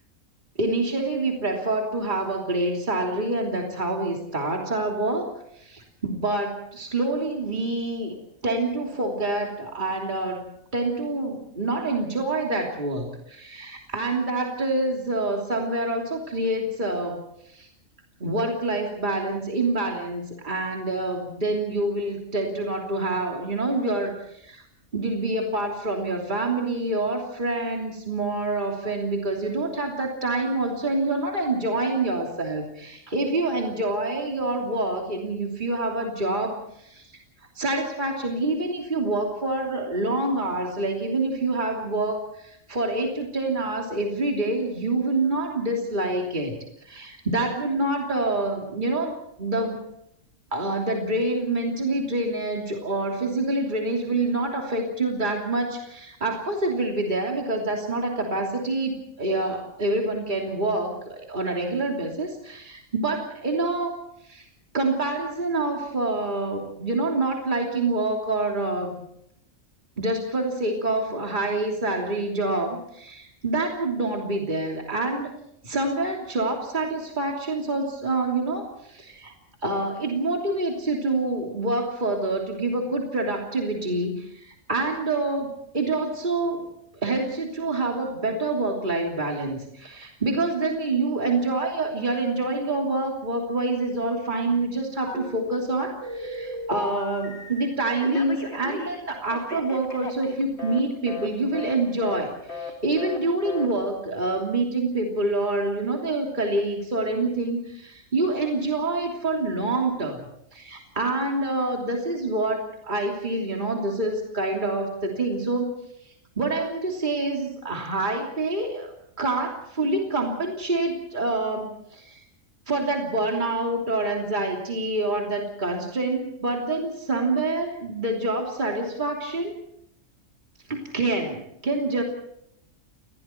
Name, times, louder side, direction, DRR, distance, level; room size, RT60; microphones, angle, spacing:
voice 1, 0.6-5.3 5.6-8.1 8.4-17.2 17.4-17.7 18.2-24.6 24.9-37.1 37.5-49.8 50.5-63.9 64.2-64.5 64.7-69.0 70.0-75.3 75.6-79.3 79.6-86.6 87.0-115.7 116.3-118.9 119.2-122.2 122.7-129.5 130.7-132.0, right 2 dB, 35° right, 0 dB, 3.2 m, -26 dB
Telephone, 95.1-95.7 96.0-97.6 98.0-100.8 101.1-101.3 101.5-101.8 102.0-102.2 102.5-102.7 103.0-103.2 103.4-103.7, left 3 dB, 55° left, 3.8 m, -36 dB
29.5 x 21.0 x 4.5 m, 0.75 s
omnidirectional pair, 1.4 m